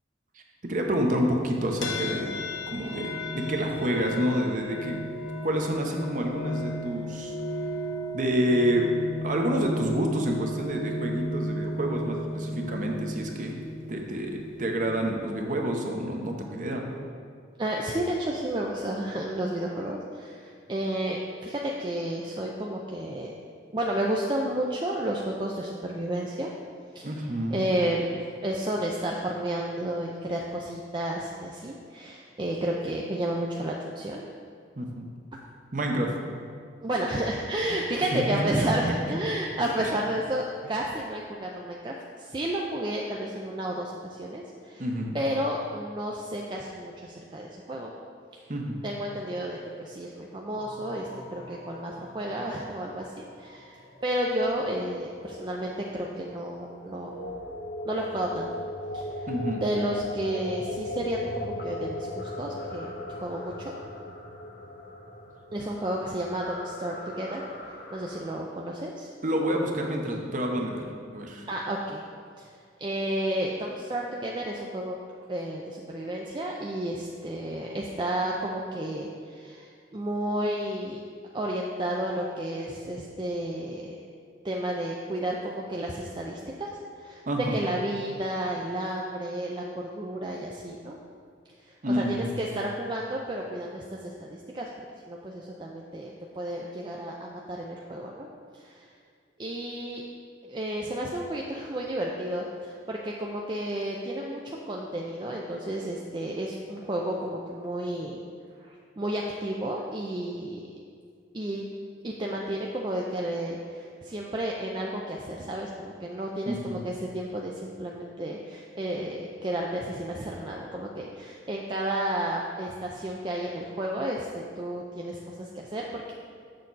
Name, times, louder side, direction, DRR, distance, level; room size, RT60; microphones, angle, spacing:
voice 1, 0.3-2.3 2.7-5.1 5.4-7.4 8.1-8.9 9.2-13.6 13.9-17.0 27.0-27.6 34.8-35.1 35.7-36.1 38.1-38.9 39.8-39.9 44.8-45.2 48.5-48.8 59.3-59.7 69.2-71.5 87.3-87.6 91.8-92.4 116.5-116.8, equal, 40° right, 2 dB, 0.8 m, -28 dB
sound 1, 1.8-15.3, equal, 85° left, 0.6 m, -34 dB
voice 2, 17.6-23.3 23.7-26.5 26.9-27.1 27.5-28.1 28.4-34.2 36.8-44.8 45.1-47.9 48.3-48.4 48.8-57.4 57.8-58.5 58.9-59.2 59.6-63.8 65.5-67.4 67.9-69.1 71.5-72.0 72.4-72.5 72.8-75.0 75.3-81.0 81.3-84.0 84.4-91.0 91.6-94.7 95.1-98.3 98.5-98.9 99.4-100.0 100.4-108.2 108.6-110.6 111.3-111.7 112.0-126.1, right 1 dB, 25° right, -2 dB, 0.4 m, -32 dB
sound 2, 50.5-68.2, left 1 dB, 55° left, 1.1 m, -39 dB
7.3 x 6.5 x 4.0 m, 2.2 s
head